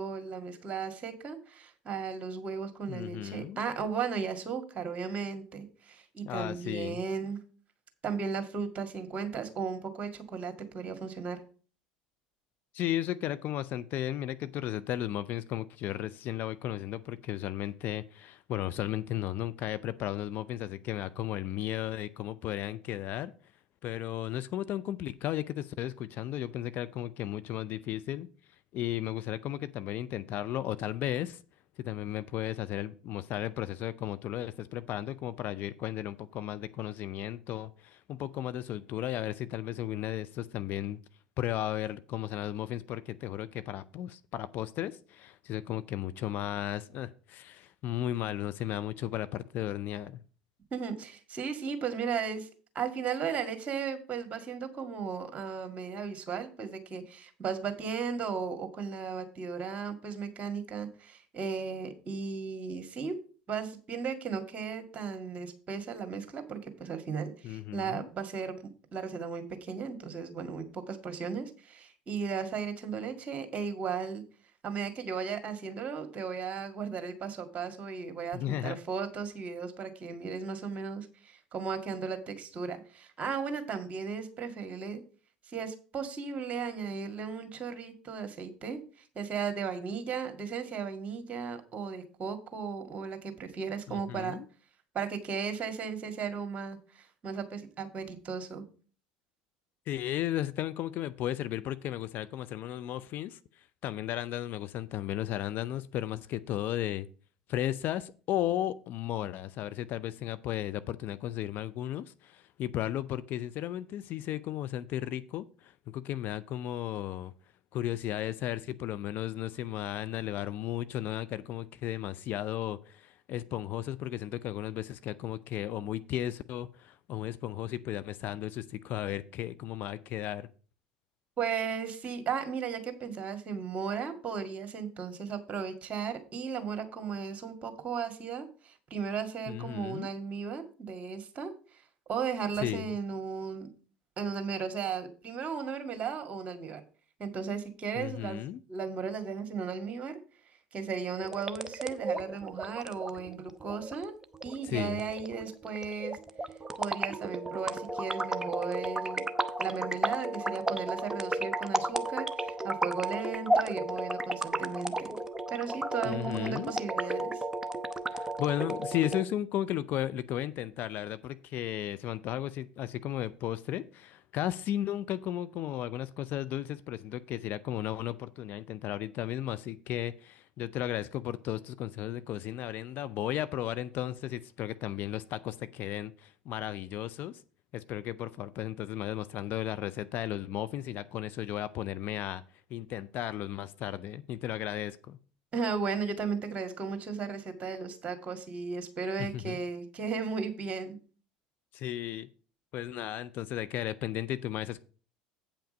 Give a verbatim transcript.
la mezcla seca, a los huevos con la leche. Ujú. Ah, oh, bueno, y azúcar, obviamente. Y Ah, sí. también, también la fruta, si encuentras, o un poco de chocolate podría funcionar. Sí, eso queda como bastante bien. Mira que tu receta de los muffins como que yo recién la voy conociendo porque usualmente, bueno, usualmente no, nunca he preparado unos muffins, así que me da como el miedo de cómo podrían quedar. Pero no es como tan complicado ya que te estoy escuchando. Yo pensé que era como que mucho más difícil y me gustaría como que también intentarlo o tal vez si también me puedes hacer el, mostrar el proceso de cómo tú lo estés preparando como para yo ir cogiendo un poco más de conocimiento, un poco más de soltura y a ver si tal vez alguna de estos también prueba a ver cómo son los muffins porque te juro que para, pos- para postres, sí soy como que mucho más, eh, muy malo, no se me da mucho para la parte de hornear. Ujú. Sí, sí, pues mira, es, al final lo de la leche pues va siendo como a medida visual, pues de que vas batiendo o, o con la batidora pues mecánica eh, y sí, vas viendo de que no quede tan espesa la mezcla porque pues al final la, Ujú. va a ser la receta muy pequeña, entonces bueno, muy pocas porciones y le vas a ir echando leche e igual... A medida que yo vaya haciéndolo, te voy a guardar el paso a paso y voy a adjuntar fotos y videos para que mires más o menos cómo va quedando la textura. Ah, bueno, también es preferible, si es posible, añadirle un chorrito de aceite, ya sea de vainilla, de esencia de vainilla o de coco o la que prefieras como para, Ujú. para que quede esa esencia, ese aroma más ape- apetitoso. Sí, así también como que me puede servir porque me gustaría como hacerme unos muffins. También de arándanos me gustan también los arándanos, pero más que todo de fresas o moras. A ver si tal vez tenga pues la oportunidad de conseguirme algunos y probarlo porque sinceramente sí se ve como bastante rico. Lo único que me da como curiosidad de saber si por lo menos no se me van a elevar mucho, no van a quedar como que demasiado esponjosos porque siento que algunas veces queda como que o muy tieso o muy esponjoso y pues ya me está dando el sustico a ver qué, cómo me va a quedar. Pues sí, ah, mira, ya que pensabas en mora, podrías entonces aprovechar y la mora como es un poco ácida, primero hacer como un Ujú. almíbar de esta o dejarlas Sí. en un, en un almíbar, o sea, primero una mermelada o un almíbar. Entonces, si quieres, las, Ujú. las moras las dejas en un almíbar, que sería un agua dulce, dejarlas remojar o en glucosa y ya de Sí. ahí después podrías también probar si quieres mejor el la mermelada, que sería ponerlas a reducir con azúcar a fuego lento e ir moviendo constantemente. Pero sí, todo un mundo de Ujú. posibilidades. Bueno, sí, eso es un, como que lo, que voy lo que voy a intentar, la verdad, porque se me antoja algo así, así como de postre. Casi nunca como, como algunas cosas dulces, pero siento que sería como una buena oportunidad intentar ahorita mismo. Así que yo te lo agradezco por todos tus consejos de cocina, Brenda. Voy a probar entonces y espero que también los tacos te queden maravillosos. Espero que por favor, pues entonces me vayas mostrando la receta de los muffins y ya con eso yo voy a ponerme a intentarlos más tarde. Y te lo agradezco. Ah, bueno, yo también te agradezco mucho esa receta de los tacos y espero de que quede muy bien. Sí, pues nada, entonces hay que quedar pendiente y tú me dices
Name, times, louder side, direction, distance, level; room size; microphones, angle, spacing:
voice 1, 0.0-7.4 8.0-11.4 50.7-52.5 52.8-63.2 63.5-68.6 68.9-74.2 74.6-85.0 85.5-88.8 89.2-94.4 94.9-98.6 131.4-141.5 142.1-143.7 144.2-146.8 147.2-148.4 148.7-150.2 150.7-154.1 154.4-156.2 156.8-159.3 159.6-165.2 165.5-167.4 195.5-201.0, right 6 dB, 35° right, 1.9 m, -36 dB
voice 2, 2.9-3.6 6.2-7.0 12.7-23.3 23.8-28.3 28.7-31.4 31.8-41.0 41.4-50.2 67.4-68.1 78.3-78.8 93.9-94.4 99.9-107.1 107.5-117.3 117.7-130.5 139.5-140.1 142.6-142.9 148.0-148.6 154.6-155.0 166.0-166.7 168.1-187.4 187.7-192.4 192.7-195.2 199.3-199.6 201.7-202.3 202.7-204.8, left 12 dB, 50° left, 0.5 m, -35 dB
sound 1, 151.2-169.2, right 2 dB, 15° right, 0.8 m, -33 dB
8.6 x 5.8 x 5.2 m
figure-of-eight pair, 65°, 4 cm